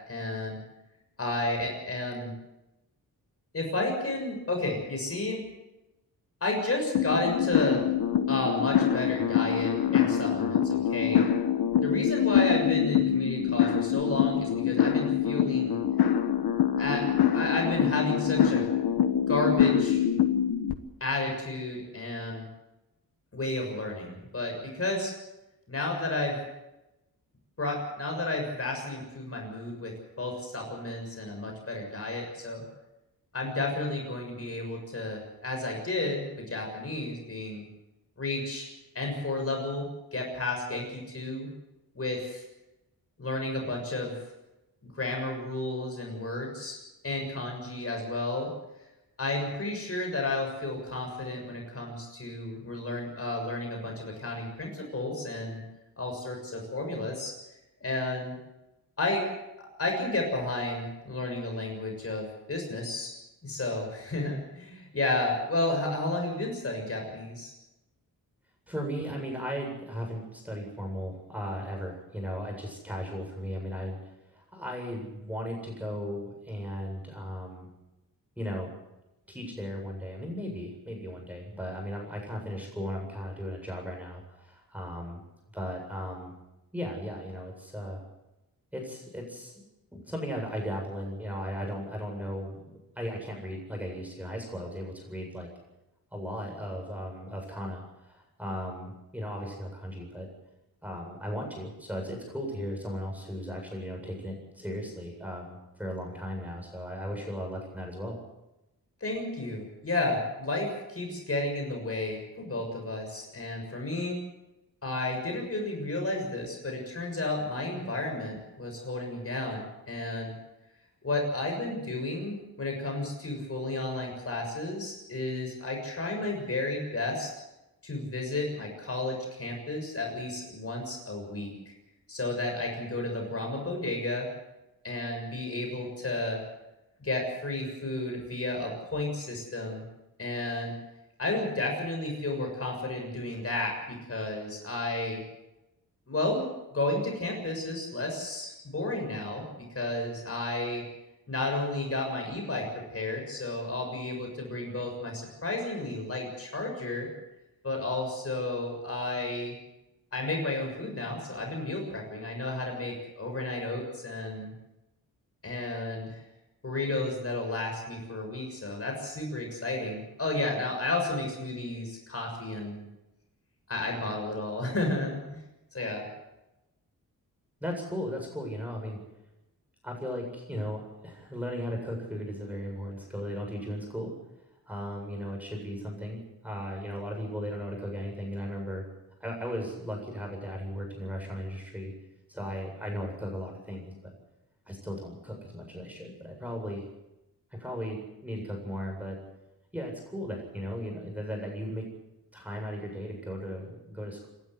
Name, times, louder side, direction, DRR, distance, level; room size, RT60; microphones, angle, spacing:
voice 1, 0.1-0.6 1.2-2.3 3.5-5.5 6.4-7.8 8.3-11.3 11.8-15.8 16.8-18.7 19.3-20.0 21.0-22.5 23.3-25.1 25.7-26.5 27.6-32.6 33.3-37.7 38.2-38.7 39.0-41.5 42.0-42.4 43.2-44.2 44.8-46.8 47.0-48.5 49.2-55.6 56.0-57.3 57.8-58.4 59.0-59.3 59.6-63.1 63.4-67.5 109.0-114.2 114.8-120.4 121.0-127.3 127.8-131.7 132.1-134.3 134.8-136.4 137.0-139.8 140.2-140.8 141.2-145.2 146.1-146.5 146.7-150.8 151.3-157.1 157.6-159.6 160.1-164.5 165.4-166.2 166.6-172.8 173.7-175.4 175.7-176.1, left 2 dB, 40° left, 1 dB, 6.8 m, -32 dB
sound 1, 6.9-20.7, left 9 dB, 85° left, 1.5 m, -25 dB
voice 2, 68.7-77.7 78.4-78.7 79.3-85.2 85.5-86.3 86.7-88.0 88.7-89.6 89.9-95.5 96.1-100.3 100.8-108.2 177.6-179.0 179.8-184.1 184.7-188.8 189.2-191.9 192.3-194.1 194.7-196.8 197.5-199.2 199.7-201.8 202.3-204.3, equal, 5° right, 1 dB, 7.9 m, -36 dB
27.0 x 12.5 x 8.3 m, 0.95 s
cardioid pair, 90°, 37 cm